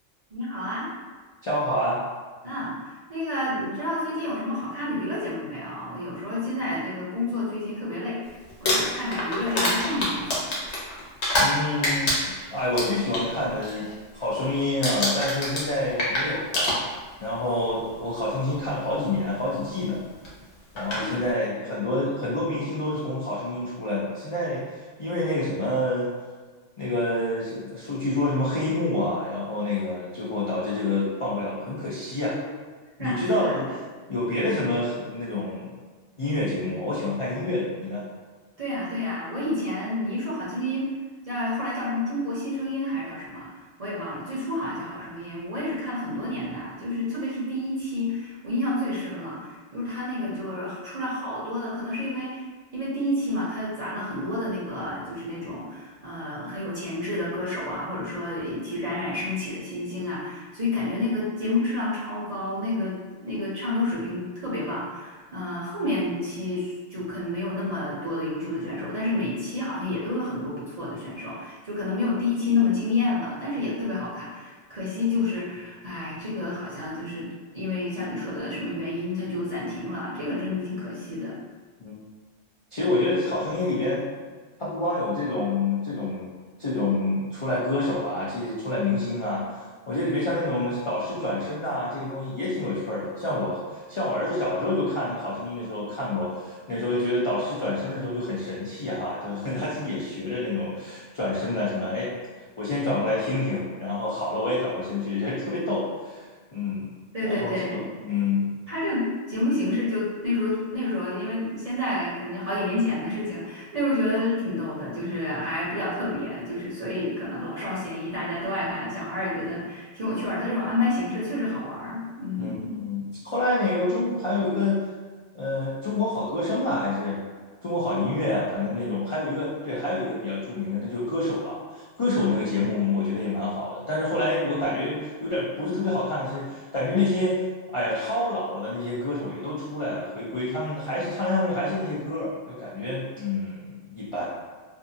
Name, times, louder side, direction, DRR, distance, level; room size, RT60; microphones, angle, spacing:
voice 1, 0.3-0.9 2.4-8.2 8.6-10.5 21.0-21.2 33.0-33.6 38.6-40.8 41.2-52.4 52.7-77.3 77.5-81.3 107.1-107.8 108.7-122.7, left 2 dB, 40° right, -8 dB, 0.6 m, -29 dB
voice 2, 1.4-2.0 11.4-13.9 14.2-16.8 17.2-20.0 20.7-26.1 26.8-32.4 33.0-33.7 34.1-35.7 36.2-38.0 81.8-82.0 82.7-84.0 84.6-86.2 86.6-102.1 102.6-106.2 106.5-106.9 107.2-108.5 122.4-124.8 125.3-127.2 127.6-137.4 137.7-144.3, left 2 dB, 50° left, -8 dB, 0.4 m, -27 dB
Crumpling crinkling, 8.5-11.6 11.8-13.2 13.6-13.9 14.2-14.5 14.8-17.2 18.2-18.3 20.2-20.3 20.8-21.0, left 1 dB, 75° left, 1.0 m, -26 dB
2.6 x 2.3 x 2.6 m, 1.4 s
omnidirectional pair, 1.2 m